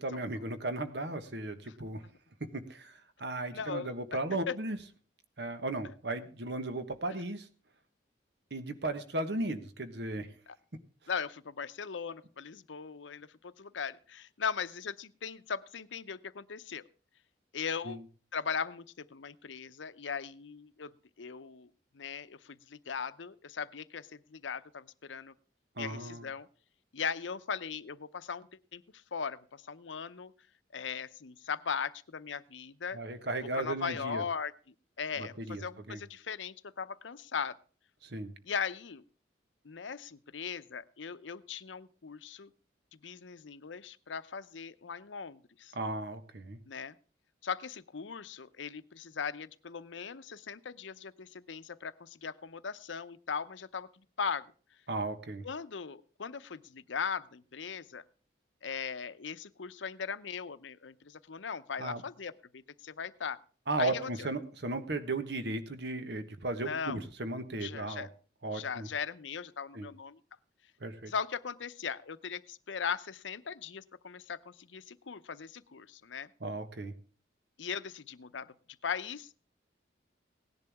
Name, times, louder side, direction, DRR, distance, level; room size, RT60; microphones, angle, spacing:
voice 1, 0.0-2.0 2.5-4.8 5.4-7.5 8.5-10.3 17.9-18.0 25.8-26.3 32.9-34.2 35.2-36.0 38.0-38.3 45.7-46.6 54.9-55.4 61.8-62.0 63.7-68.1 68.4-68.9 69.7-69.9 70.8-71.1 76.4-76.9, right 2 dB, 65° right, 10 dB, 1.3 m, -36 dB
voice 2, 3.5-4.2 4.5-4.6 10.5-10.6 11.1-16.8 17.5-18.0 18.3-21.7 21.9-25.3 25.8-26.5 26.9-30.3 30.7-33.0 33.6-34.5 35.0-37.6 38.4-39.0 39.6-42.5 43.0-45.7 46.7-47.0 47.4-53.9 54.2-54.5 55.4-58.0 58.6-63.4 63.8-64.3 66.6-67.0 67.6-68.1 68.5-70.2 71.1-76.3 77.6-78.5 78.8-79.4, left 6 dB, 85° left, 14 dB, 0.7 m, -39 dB
17.5 x 10.5 x 3.5 m, 0.40 s
head